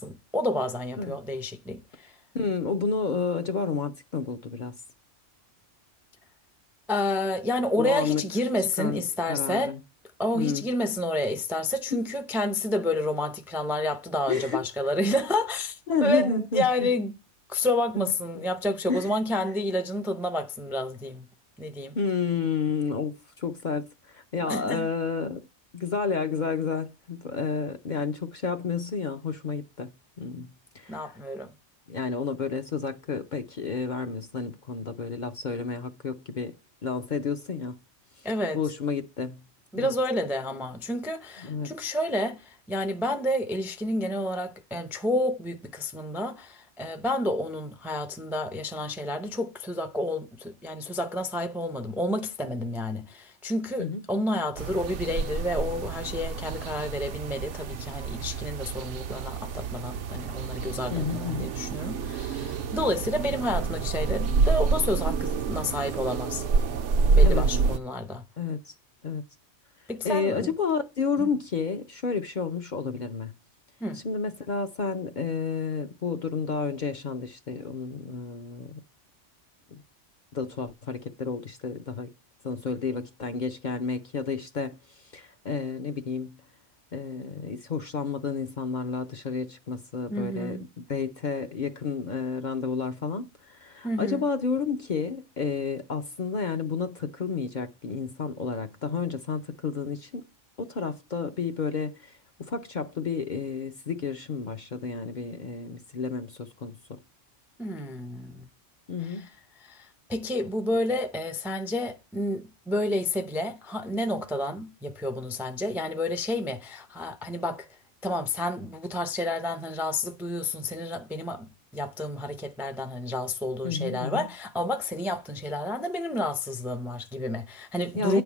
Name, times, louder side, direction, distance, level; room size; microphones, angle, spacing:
voice 1, 0.0-2.1 6.9-9.7 10.2-17.2 17.5-21.3 21.6-22.0 24.5-24.9 30.9-31.5 38.2-38.6 39.7-66.4 67.1-68.2 69.9-70.5 71.2-71.3 73.8-74.0 90.1-90.7 93.8-94.2 107.6-108.5 109.0-109.3 109.6-128.2, left 1 dB, 5° right, 0.4 m, -30 dB
voice 2, 2.3-4.7 7.8-8.3 8.8-9.0 9.3-9.8 10.3-10.6 11.9-12.0 14.3-14.6 15.9-16.9 17.9-18.0 18.9-19.1 21.9-25.4 25.7-29.9 30.2-31.2 31.9-36.6 36.8-37.7 38.5-39.4 39.8-39.9 41.4-41.7 53.8-54.0 60.9-61.5 67.2-67.5 68.4-68.6 69.0-69.2 70.0-73.4 74.0-78.8 79.7-79.8 80.3-82.1 82.4-86.3 86.9-100.2 100.6-102.1 102.4-106.8 108.9-109.3 123.6-124.3 127.9-128.2, left 5 dB, 50° left, 0.7 m, -31 dB
sound 1, 54.6-67.8, right 4 dB, 80° right, 1.0 m, -27 dB
10.0 x 3.4 x 7.1 m
omnidirectional pair, 1.2 m